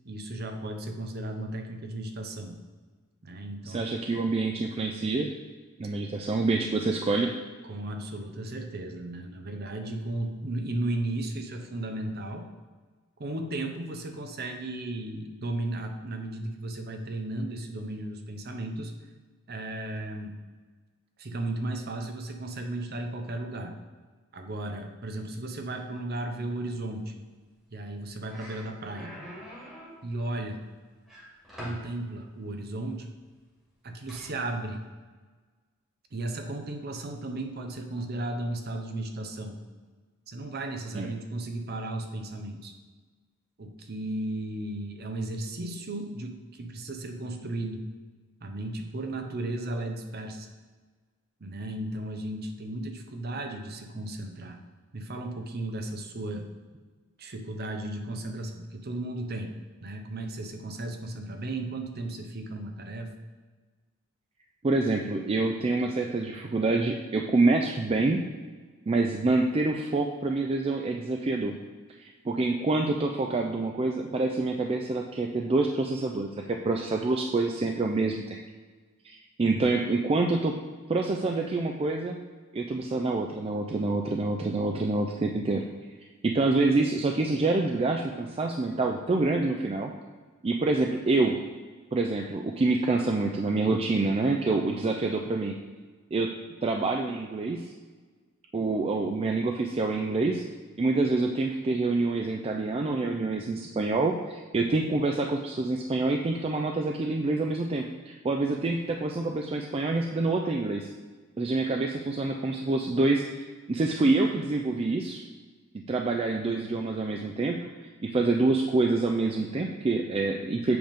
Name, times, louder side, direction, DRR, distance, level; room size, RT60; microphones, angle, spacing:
voice 1, 0.0-2.6 3.2-3.8 5.9-6.0 7.6-12.5 13.2-18.9 19.5-20.3 21.2-23.8 24.3-27.1 27.7-29.1 30.0-30.6 31.6-33.1 33.8-34.8 36.1-39.6 40.3-42.7 43.6-47.8 48.4-50.5 51.4-54.6 54.9-56.5 57.2-59.5 59.8-63.1, right 2 dB, 45° right, 4 dB, 0.7 m, -35 dB
voice 2, 3.6-5.3 5.8-7.3 40.9-41.1 64.6-68.3 68.9-71.6 72.0-78.4 79.0-80.6 80.9-82.2 82.5-85.6 86.2-89.9 90.4-91.4 91.9-95.6 96.1-96.3 96.6-97.7 98.5-100.4 100.8-110.9 111.4-115.2 115.9-120.8, right 3 dB, 25° right, 2 dB, 0.3 m, -27 dB
sound 1, 27.8-28.0 28.3-30.0 31.1-31.9 34.1-34.4, equal, ahead, 1.9 m, -44 dB
7.8 x 3.5 x 5.1 m, 1.4 s
head